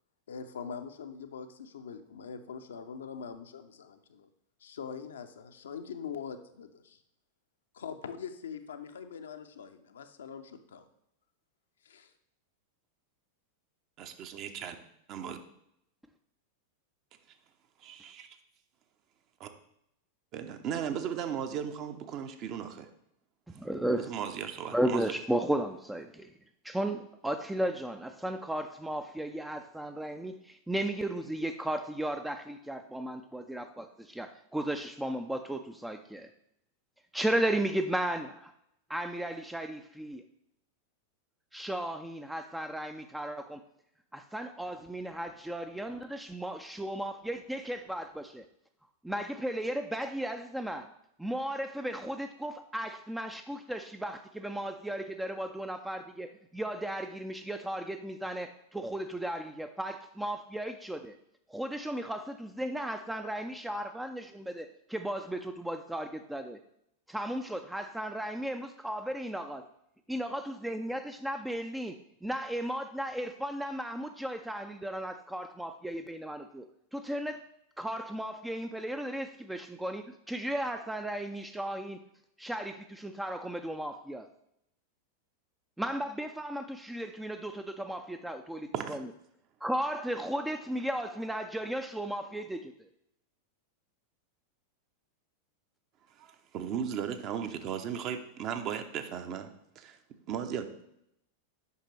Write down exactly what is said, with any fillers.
عرفان مموش هم میگه باکسش رو ول کن. من عرفان و شهروند دارم، مموش هم میزنم کنار. شاهین هستن، شاهین که نوعات داداش کاپوی سیف هم میخوای بین من و شاهینه. بس سلام شد تمام. بس بزن یک کل من باز نه نه بذار بدم مازیار، میخوام بکنمش بیرون آخه. بذار مازیار صحبت با خودم سایت بگیر، چون آتیلا جان اصلا کارت مافیایی حسن رحیمی نمیگه روزی یک کارت یار دخیل کرد با من تو بازی رفت باکسش کرد گذاشتش با من با تو تو سایت. که چرا داری میگی من امیرعلی شریفی شاهین حسن رحیمی تراکم؟ اصلا آزمین حجاریان داداش ما شو مافیای دکت باید باشه. مگه پلیر بدی عزیز من؟ معارفه به خودت گفت اکت مشکوک داشتی وقتی که به مازیاری که داره با دو نفر دیگه یا درگیر میشه یا تارگت میزنه تو خودت رو درگیر کرد. فکت مافیایی شده. خودشو میخواسته تو ذهن حسن رحیمی شهروند نشون بده که باز به تو تو بازی تارگت زده. تموم شد. حسن رحیمی امروز کاور این آقاست. این آقا تو ذهنیتش نه برلین نه عماد نه عرفان نه محمود جای تحلیل دارن از کارت مافیایی بین من و تو. تو ترنت کارت مافیا این پلیر رو داری اسکیپش میکنی. چجوری حسن رحیمی شاهین شریفی توشون تراکم دو مافیاست؟ من باید بفهمم تو چجوری داری تو اینا دوتا دوتا مافیا تولید میکنی. کارت خودت میگه آزمین حجاریان شو مافیای دکته. روز داره تمام میشه، تازه میخوای من باید بفهمم مازیار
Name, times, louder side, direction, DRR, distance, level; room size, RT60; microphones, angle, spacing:
voice 1, 0.3-4.3 4.6-7.0 7.7-10.8 11.8-12.1, left 6 dB, 65° left, 8 dB, 0.6 m, -43 dB
voice 2, 14.0-14.8 15.1-15.4 17.8-18.3 19.4-19.5 20.3-22.9 24.0-25.0 88.7-89.0 96.2-100.0 100.3-100.8, right 8 dB, 35° right, 7 dB, 0.7 m, -36 dB
voice 3, 23.6-24.1 24.7-26.3 26.6-36.3 37.1-38.5 38.9-40.2 41.5-43.6 44.1-48.5 49.0-50.9 51.2-61.2 61.5-66.6 67.1-69.6 70.1-76.7 76.9-77.4 77.8-82.0 82.4-84.3 85.8-89.1 89.6-92.9, right 1 dB, 5° right, 7 dB, 0.4 m, -35 dB
8.2 x 5.7 x 3.3 m, 0.77 s
figure-of-eight pair, 90°, 0 cm